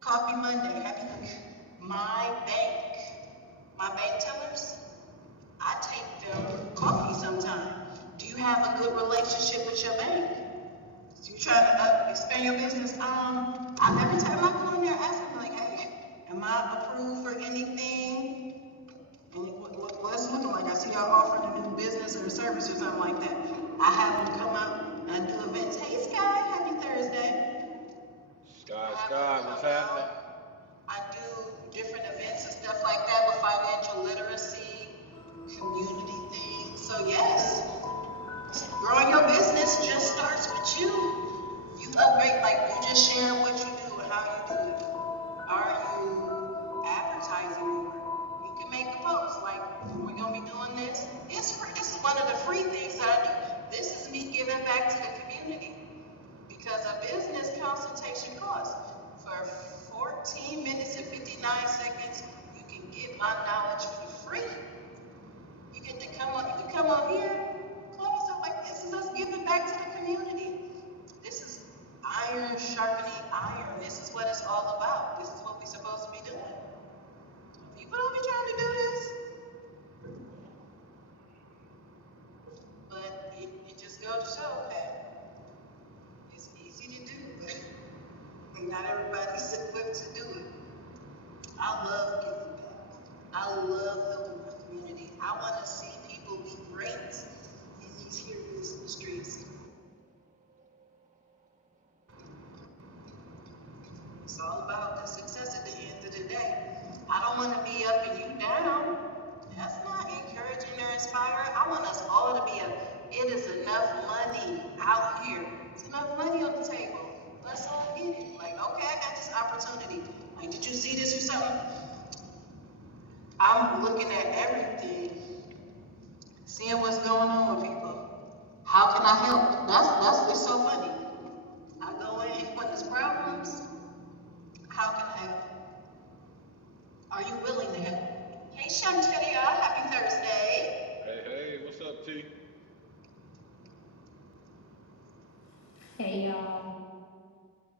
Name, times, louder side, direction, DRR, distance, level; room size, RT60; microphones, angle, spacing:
voice 1, 0.0-1.4 1.8-3.2 3.8-4.8 5.2-5.3 5.6-10.4 11.2-13.5 13.7-15.9 16.3-18.3 19.3-28.0 28.9-30.0 30.9-46.5 46.8-48.0 48.4-70.5 71.2-79.1 80.0-80.3 82.4-83.5 83.8-84.9 85.4-99.7 102.1-108.9 109.5-117.1 117.4-125.6 126.0-126.1 126.5-128.0 128.7-133.9 134.7-135.4 137.1-138.1 138.5-140.7, right 1 dB, 80° right, 4 dB, 4.7 m, -30 dB
voice 2, 28.5-30.1 32.3-32.5 38.5-38.8 117.5-117.9 120.6-120.7 141.0-142.2, right 3 dB, 35° right, 3 dB, 1.2 m, -34 dB
Sci-fi Evolving Soundtrack - Alien Covenent, 35.1-52.5, left 4 dB, 25° left, 1.5 m, -39 dB
voice 3, 145.7-146.7, left 2 dB, 75° left, -1 dB, 4.1 m, -34 dB
26.0 x 21.0 x 9.6 m, 2.1 s
head